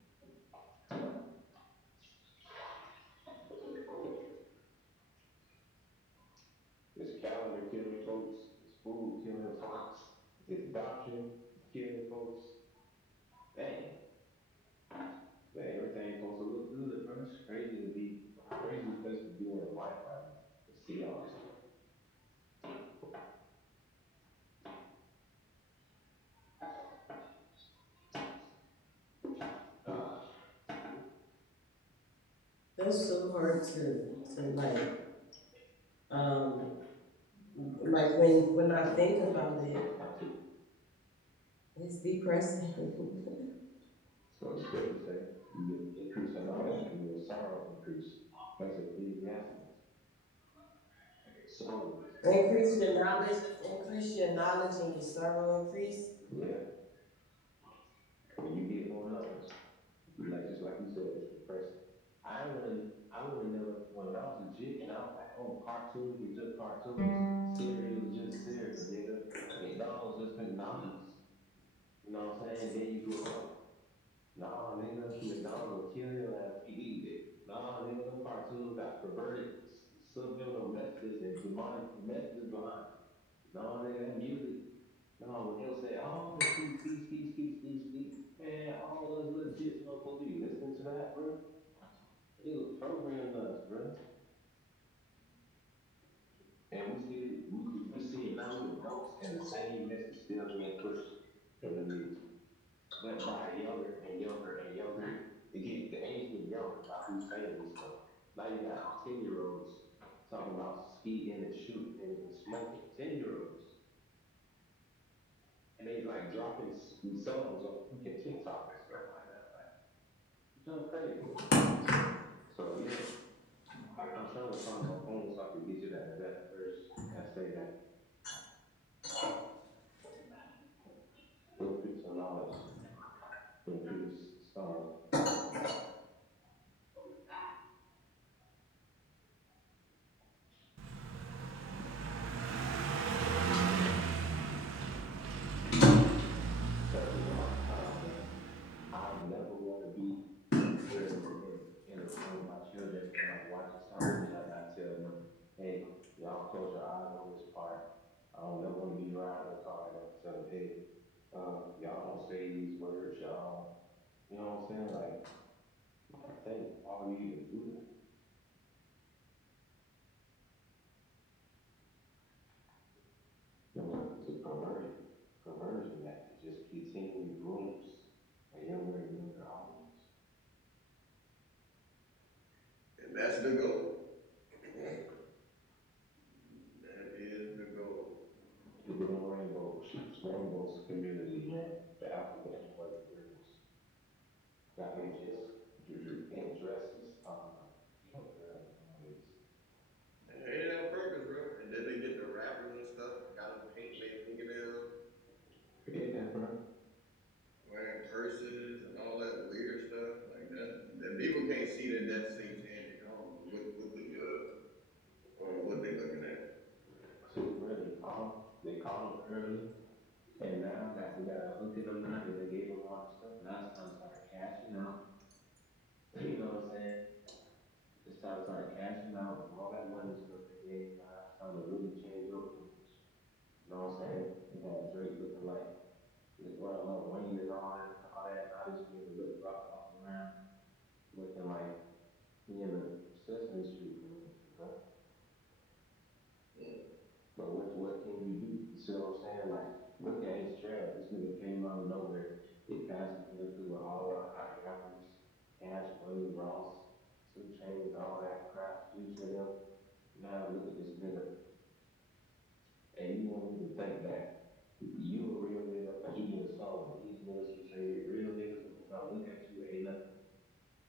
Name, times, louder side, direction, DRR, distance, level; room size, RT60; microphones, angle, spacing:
voice 1, 0.2-1.6 2.0-2.1 2.4-4.4 7.0-10.1 10.5-11.3 11.7-12.5 13.3-13.9 14.9-15.1 15.5-20.3 20.7-21.6 22.6-22.8 23.1-23.2 24.6-24.8 26.6-27.7 28.0-28.5 29.2-31.0 33.5-33.7 34.1-34.4 35.5-35.6 36.1-36.9 37.3-38.2 38.8-40.3 44.4-49.6 50.5-52.2 56.2-56.7 57.6-57.8 58.3-59.6 60.1-61.7 62.2-69.2 69.6-71.2 72.0-73.4 74.4-77.2 77.5-82.9 83.5-84.6 85.2-91.4 91.8-91.9 92.4-94.0 95.2-95.3 96.7-101.1 101.6-102.2 103.0-105.2 105.5-107.9 108.3-113.7 115.8-119.6 120.6-121.3 122.5-123.1 123.9-127.7 130.0-133.4 133.7-134.9 136.4-136.5 136.9-137.5 140.5-140.7 141.1-141.2 141.7-141.9 143.8-144.2 145.6-145.8 146.8-148.5 148.9-150.2 151.0-155.1 155.6-155.9 156.2-157.8 158.3-160.7 161.3-163.7 164.3-165.1 166.4-167.8 173.7-174.9 175.4-178.0 178.5-180.0 184.6-185.2 188.4-193.6 194.8-195.3 195.8-197.7 198.0-199.2 203.9-204.1 205.5-206.6 208.4-208.5 208.9-209.1 210.6-210.7 212.7-213.2 213.5-213.6 215.2-215.3 216.9-218.3 218.6-219.6 220.3-224.9 226.1-227.0 228.1-233.0 233.7-235.7 236.4-240.3 241.1-241.7 242.5-242.9 243.1-244.3 244.6-244.7 247.4-249.7 250.0-252.3 252.7-255.1 255.6-256.8 257.3-259.5 260.1-261.2 262.9-264.3 264.8-270.2, equal, ahead, -7 dB, 0.5 m, -43 dB
voice 2, 32.8-34.0 34.4-34.8 36.1-36.7 37.5-39.8 41.8-42.9 46.5-46.8 52.2-56.0 69.3-69.4 86.4-86.5 103.2-103.3 108.8-108.9 121.5-122.0 123.7-123.8 128.2-128.4 129.0-129.3 135.2-135.8 143.5-143.6 145.7-145.9 146.2-146.3 150.5-151.0 152.1-152.3 153.1-153.2 154.0-154.1, left 1 dB, 55° left, -5 dB, 1.4 m, -31 dB
sound 1, 67.0-70.1, right 3 dB, 75° left, 1.4 m, -40 dB
Car passing by, 140.8-149.2, right 5 dB, 80° right, 0.3 m, -37 dB
voice 3, 183.0-183.9 184.6-185.0 186.4-188.2 194.9-195.4 200.2-204.8 207.7-214.4 215.4-216.4 246.5-246.8, right 1 dB, 50° right, -1 dB, 0.9 m, -41 dB
6.0 x 2.7 x 2.7 m, 0.98 s
head